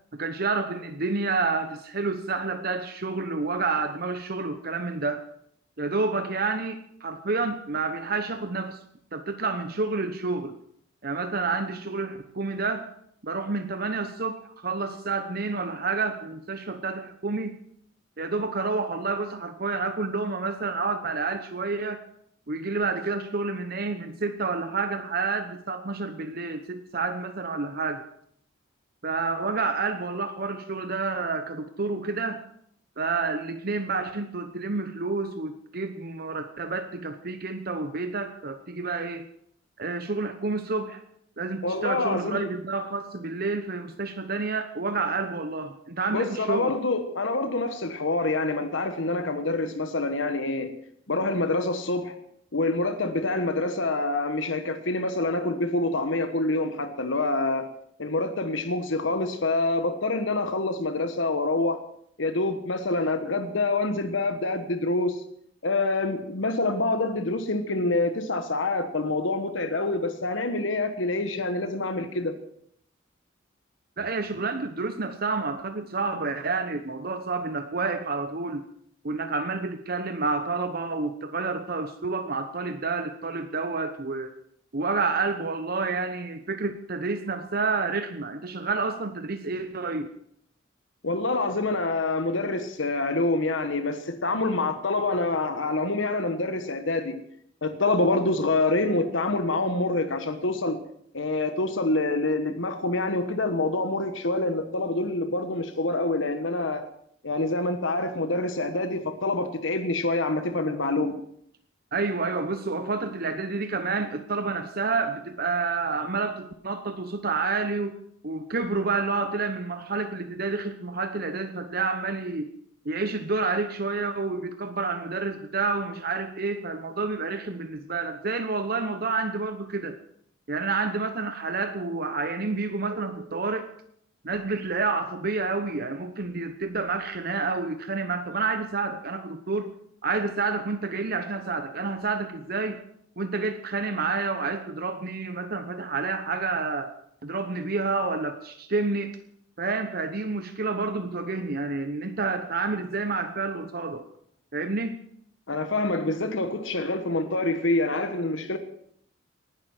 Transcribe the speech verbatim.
ما كانش يعرف ان الدنيا هتسحله السحله بتاعت الشغل ووجع دماغ الشغل والكلام من ده. يا دوبك يعني حرفيا ما بيلحقش ياخد نفسه، انت بتطلع من شغل لشغل. يعني مثلا عندي الشغل الحكومي ده بروح من تمانية الصبح اخلص الساعه اتنين ولا حاجه في المستشفى بتاعت الحكومي. يا دوبك اروح والله بص حرفيا اكل لقمه مثلا اقعد مع العيال شويه، ويجي لي بعد كده الشغل من ايه من ستة ولا حاجه لحد الساعه اتناشر بالليل، ست ساعات مثلا ولا حاجه. فوجع قلب والله حوار الشغل ده كدكتور وكده. فالاتنين بقى عشان ت- تلم فلوس وتجيب مرتبات تكفيك انت وبيتك، فبتيجي بقى ايه آه، شغل حكومي الصبح، لازم والله تشتغل شغل برايفت العظيم. بقى خاص بالليل في مستشفى تانية. وجع قلب والله. انت عامل ايه في بص انا الشغل؟ برضو انا برضو نفس الحوار، يعني ما انت عارف ان انا كمدرس مثلا يعني ايه بروح المدرسه الصبح، والمرتب بتاع المدرسه مش هيكفيني مثلا اكل بيه فول وطعميه كل يوم، حتى اللي هو المرتب مش مجزي خالص. فبضطر ان انا اخلص مدرسه واروح يا دوب مثلا اتغدى وانزل بقى ابدا ادي دروس. آم، مثلا بقعد ادي دروس يمكن تسع ساعات، فالموضوع متعب قوي، بس هنعمل ايه؟ اكل العيش يعني لازم اعمل كده. لا هي شغلانه الدروس نفسها ما اعتقد صعبه، يعني الموضوع صعب انك واقف على طول، وانك عمال بتتكلم مع طلبه وبتغير ط- اسلوبك مع الطالب ده للطالب دوت و- ووجع قلب والله. يعني فكره التدريس نفسها رخمه. انت شغال اصلا تدريس ايه طيب؟ والله العظيم انا مدرس علوم يعني، بس التعامل مع الطلبه انا على العموم يعني انا مدرس اعدادي. الطلبه برضو صغيرين والتعامل معاهم مرهق، عشان توصل آه، توصل ل- ل- لدماغهم يعني وكده. الموضوع مرهق شويه لان الطلبه دول برضو مش كبار قوي، لان انا يعني زي ما انت عارف مدرس اعدادي، فالطلبه بتتعبني شويه عما تفهم المعلومه. ايوه ايوه. بص هو فتره الاعدادي دي كمان الطلبه نفسها بتبقى عماله بتتنطط وصوتها عالي و- وكبروا بقى، اللي هو طلع من مرحله الابتدائي دخل في مرحله الاعدادي، فتلاقيه عمال ي- يعيش الدور عليك شويه وبيتكبر على المدرس بتاعه ومش عارف ايه. فالموضوع بيبقى رخم بالنسبه لك، زي والله الموضوع عندي برضو كده. يعني انا عندي مثلا حالات وعيانين بيجوا مثلا في الطوارئ، ناس بتلاقيها عصبيه قوي، يعني ممكن دي تبدا معاك خناقه ويتخانق معاك. طب انا عايز اساعدك، انا كدكتور عايز اساعدك وانت جاي لي عشان اساعدك، انا هساعدك ازاي وانت جاي تتخانق معايا وعايز تضربني مثلا، فاتح عليا حاجه تضربني بيها ولا بتشتمني؟ فاهم؟ فدي مشكله برضو بتواجهني، يعني ان انت هتتعامل ازاي مع الفئه اللي قصادك. فاهمني؟ انا فاهمك، بالذات لو كنت شغال في منطقه ريفيه. انا عارف ان المشكله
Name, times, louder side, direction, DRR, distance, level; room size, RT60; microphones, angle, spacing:
voice 1, 0.1-5.2 5.8-8.8 9.1-10.6 11.0-12.9 13.2-17.6 18.2-22.0 22.5-28.0 29.0-32.4 33.0-39.3 39.8-41.0 41.4-46.7 74.0-78.7 79.0-84.3 84.7-90.1 111.9-117.9 118.2-122.5 122.8-130.0 130.5-133.7 134.2-139.7 140.0-142.8 143.2-146.9 147.2-149.2 149.6-154.1 154.5-155.0, right 4 dB, 50° right, 8 dB, 1.0 m, -29 dB
voice 2, 41.6-42.4 46.1-50.7 51.1-52.1 52.5-57.7 58.0-61.8 62.2-65.2 65.6-72.4 91.0-97.2 97.6-100.8 101.1-106.8 107.2-111.1 155.5-158.6, left 2 dB, 80° left, 8 dB, 1.3 m, -26 dB
19.5 x 11.5 x 6.2 m, 0.68 s
head